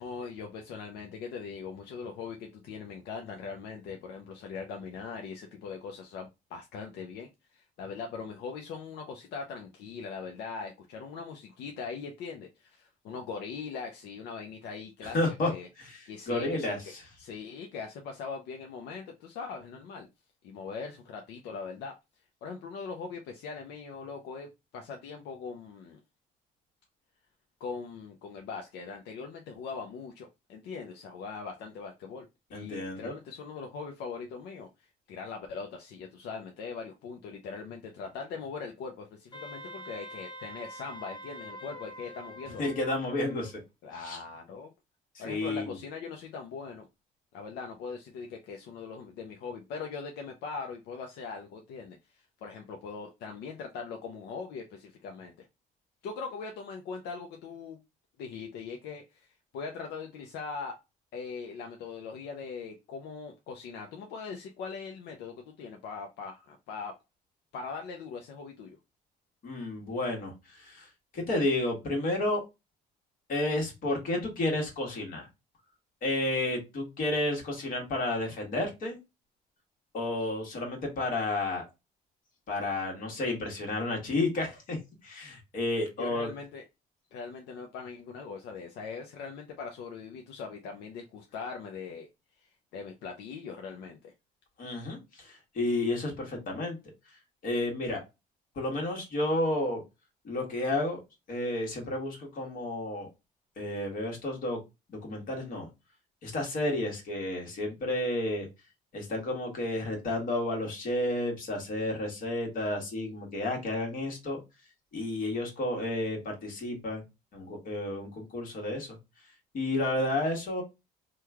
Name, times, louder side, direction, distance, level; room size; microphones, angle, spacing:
voice 1, 0.0-15.7 16.1-16.8 17.2-20.1 20.4-22.0 22.4-26.0 27.6-42.7 43.8-44.7 45.2-46.9 47.3-55.5 56.0-57.8 58.2-60.8 61.1-67.0 67.5-68.8 86.0-86.6 87.1-92.1 92.4-94.1, left 5 dB, 75° left, 0.5 m, -41 dB
voice 2, 15.0-15.5 15.8-16.8 32.5-33.1 42.6-43.6 44.0-44.2 45.1-45.8 69.4-70.9 71.1-72.4 73.3-75.3 76.0-79.0 79.9-81.6 82.5-84.8 85.0-86.3 94.6-96.8 97.4-98.0 98.5-99.8 100.2-101.0 101.3-103.1 103.6-104.6 104.9-105.7 106.2-108.5 108.9-114.4 114.9-117.0 117.3-118.9 119.5-120.6, left 2 dB, 55° left, 1.4 m, -31 dB
Wind instrument woodwind instrument, 39.3-43.5, equal, 30° left, 0.7 m, -45 dB
3.0 x 2.3 x 3.4 m
cardioid pair, 110°, 17 cm